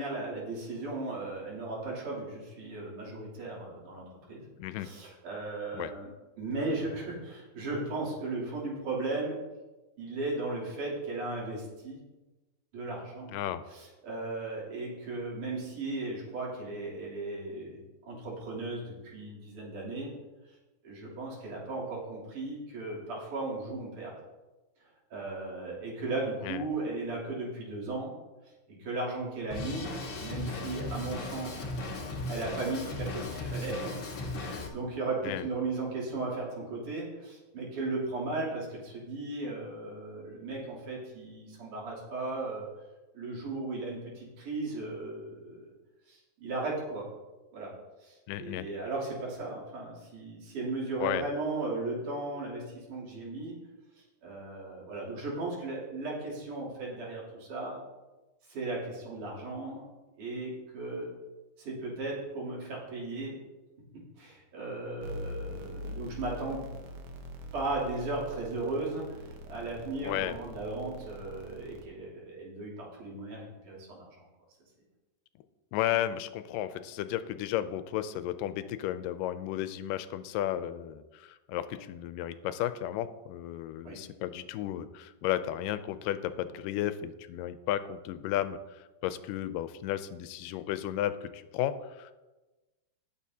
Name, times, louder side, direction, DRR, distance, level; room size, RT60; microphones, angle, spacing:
voice 1, 0.0-4.4 4.8-6.1 6.4-9.4 10.0-12.0 12.7-13.3 13.7-20.1 20.8-24.1 25.1-28.1 28.7-31.7 32.3-33.9 34.2-42.7 43.1-45.7 46.1-47.1 47.5-47.7 48.0-53.6 54.2-57.8 58.5-59.8 60.2-61.1 61.6-63.4 64.2-66.7 67.5-74.1 83.8-84.0, right 2 dB, 65° right, -6 dB, 4.5 m, -36 dB
voice 2, 13.3-13.6 26.4-26.7 35.2-35.5 48.3-48.7 51.0-51.2 70.0-70.4 75.7-92.1, left 12 dB, 80° left, 12 dB, 2.1 m, -33 dB
Drum kit, 29.5-34.7, left 2 dB, 50° left, 1.3 m, -37 dB
sound 1, 65.0-71.9, equal, 80° right, 1.3 m, -43 dB
19.0 x 7.0 x 2.8 m, 1.1 s
omnidirectional pair, 4.0 m